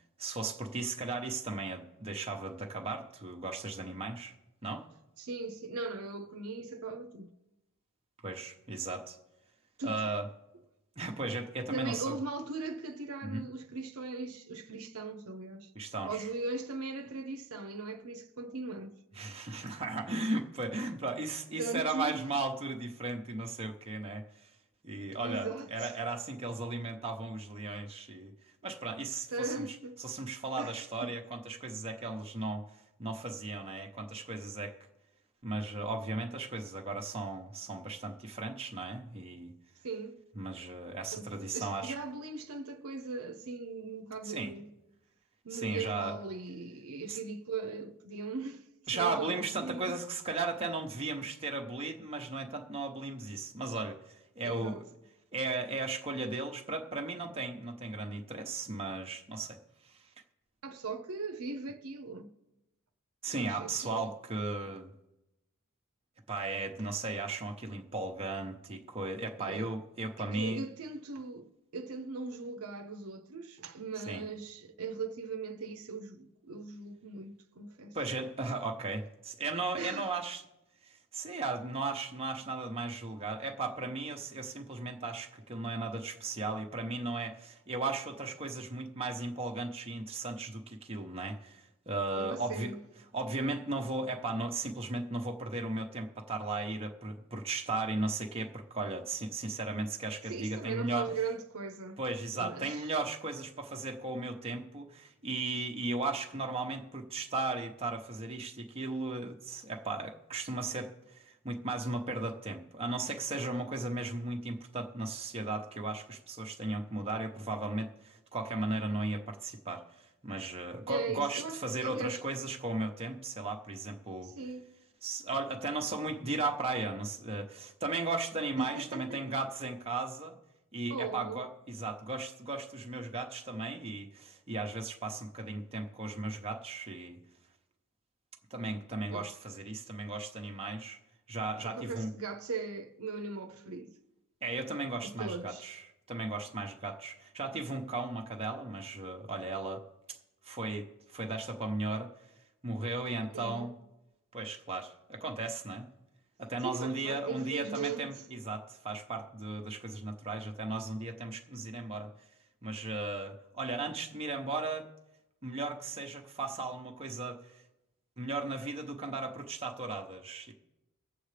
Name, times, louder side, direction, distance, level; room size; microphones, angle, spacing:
voice 1, 0.2-4.3 4.6-4.9 8.2-9.2 9.8-10.3 11.0-12.2 13.2-13.4 15.7-16.3 19.2-24.5 24.8-28.3 28.6-34.8 35.4-39.5 40.4-42.0 44.3-44.5 45.5-46.2 47.1-47.2 48.9-54.8 55.3-59.6 59.8-60.0 63.2-64.9 66.3-70.6 74.1-74.2 77.9-80.4 80.9-92.7 93.1-101.1 102.0-119.8 120.2-124.3 125.0-130.4 130.7-137.2 138.5-141.0 141.3-142.1 144.4-150.2 150.4-152.1 152.6-153.7 154.3-155.9 156.4-162.1 162.6-164.9 165.4-167.6 168.2-170.5, right 3 dB, 25° right, 0.9 m, -36 dB
voice 2, 5.2-7.3 9.8-10.0 11.7-15.7 16.0-19.0 21.6-22.4 25.2-25.9 29.3-30.0 30.6-31.1 39.8-40.2 41.1-44.7 45.4-48.6 48.9-50.0 54.4-54.8 60.6-62.3 63.3-64.1 69.4-69.7 70.3-78.0 79.7-80.1 92.1-92.8 100.3-102.0 102.3-102.8 120.9-122.2 124.2-124.7 128.6-129.2 130.9-131.4 139.1-139.3 141.6-143.9 145.0-145.7 153.1-153.7 156.6-158.1, right 4 dB, 75° right, 0.8 m, -39 dB
23.0 x 7.9 x 3.3 m
head